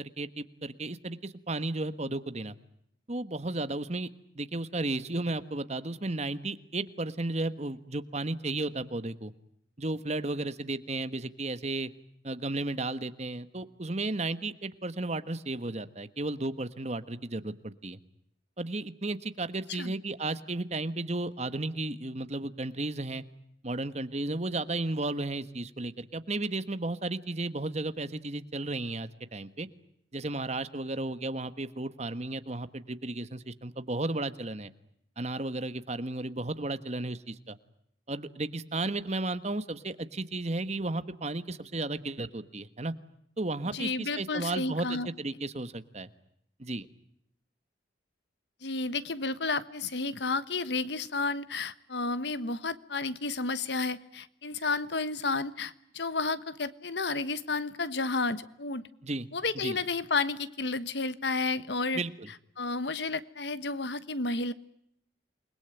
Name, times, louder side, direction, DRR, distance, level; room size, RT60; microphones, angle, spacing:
voice 1, 0.0-2.5 3.1-4.1 4.3-9.3 9.8-11.9 12.2-18.0 18.6-23.2 23.6-29.7 30.1-34.7 35.2-37.6 38.1-42.9 43.4-46.1 46.6-46.9 59.0-59.3 59.5-59.8 61.9-62.3, right 2 dB, 35° right, 12 dB, 1.3 m, -34 dB
voice 2, 43.7-45.1 48.6-58.8 59.3-62.0 62.6-64.5, left 3 dB, 65° left, 14 dB, 1.3 m, -31 dB
28.5 x 21.0 x 9.1 m, 0.74 s
head